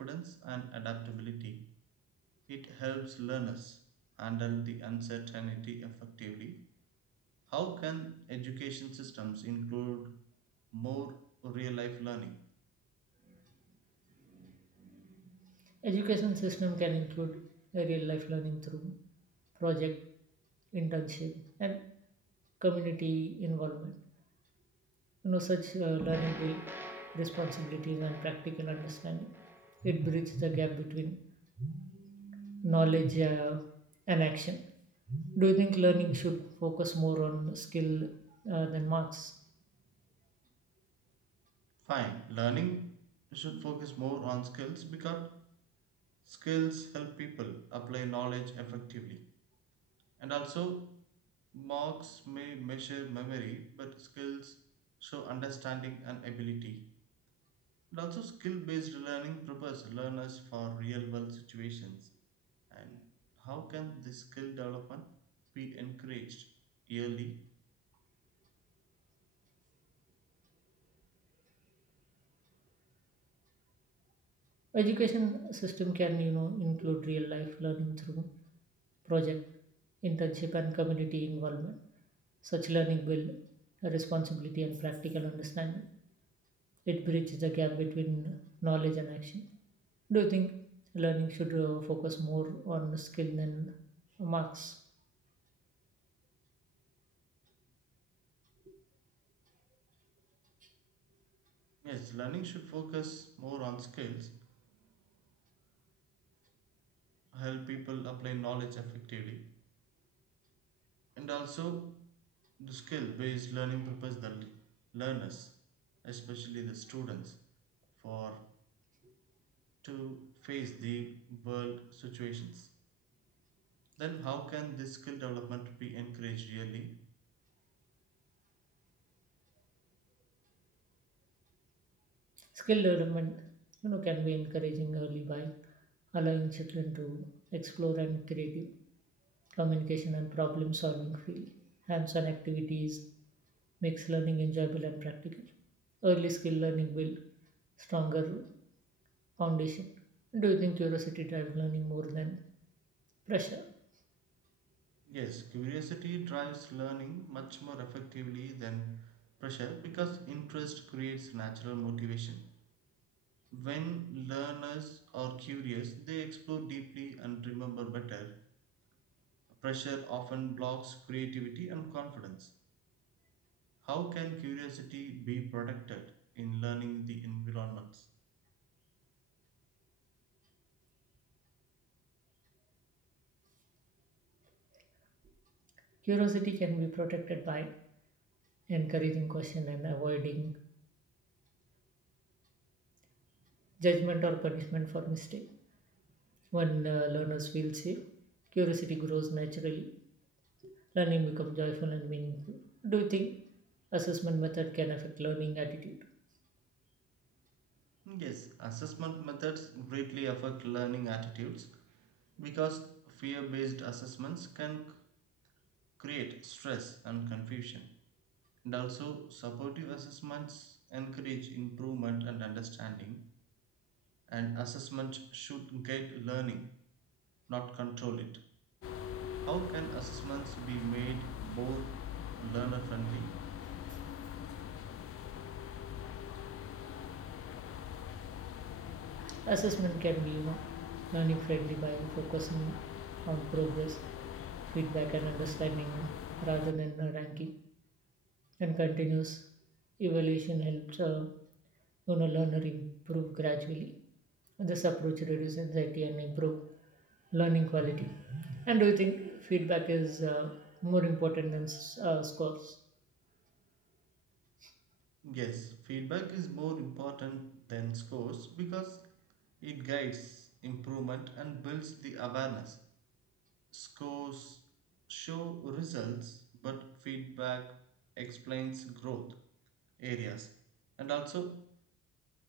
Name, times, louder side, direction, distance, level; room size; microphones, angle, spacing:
voice 1, 0.0-1.7 2.5-3.8 4.2-6.6 7.5-10.2 10.7-12.4 41.9-43.0 43.3-45.4 46.3-49.2 50.2-51.0 51.5-54.6 55.0-56.9 57.9-62.1 62.7-63.0 63.4-65.1 65.6-66.5 66.9-67.4 101.8-104.4 107.3-109.5 111.2-112.1 112.6-114.6 114.9-115.5 116.0-117.4 118.0-118.5 119.8-122.7 124.0-127.0 155.1-159.1 159.4-162.5 163.5-168.4 169.6-172.5 173.8-178.1 208.1-211.8 212.4-215.0 216.0-217.9 218.6-223.3 224.3-226.7 227.5-228.4 229.4-232.0 232.4-233.4 265.2-269.1 269.6-272.8 273.7-274.6 275.1-277.8 278.2-279.4 280.0-280.5 281.0-281.7, right 10 dB, 85° right, 0.6 m, -39 dB
voice 2, 14.8-15.2 15.8-17.4 17.7-18.9 19.6-19.9 20.7-21.3 21.6-21.8 22.6-24.0 25.2-26.6 27.1-29.3 29.8-31.2 31.6-33.6 34.1-34.6 35.1-38.1 38.4-39.3 74.7-78.3 79.0-79.4 80.0-81.8 82.4-83.3 83.8-85.8 86.9-88.3 88.6-89.4 90.1-90.5 90.9-93.7 94.2-94.7 132.5-133.4 133.8-135.5 136.1-137.3 137.5-138.7 139.6-141.5 141.9-143.0 143.8-145.1 146.0-147.1 147.9-148.4 149.4-149.8 150.3-152.4 153.3-153.6 186.0-187.7 188.7-190.5 193.8-195.4 196.5-198.0 198.5-199.9 200.6-202.6 202.8-203.3 203.9-205.9 239.5-240.6 241.1-242.7 243.2-244.0 244.7-246.1 246.4-247.5 248.6-249.4 250.0-251.3 252.1-253.9 254.6-256.6 257.3-262.8 264.6-264.7, right 3 dB, 25° right, 1.4 m, -33 dB
sound 1, 26.0-30.3, right 1 dB, 5° right, 0.9 m, -46 dB
sound 2, 228.8-246.7, left 9 dB, 45° left, 0.6 m, -43 dB
9.1 x 4.4 x 5.4 m
cardioid pair, 90°, 30 cm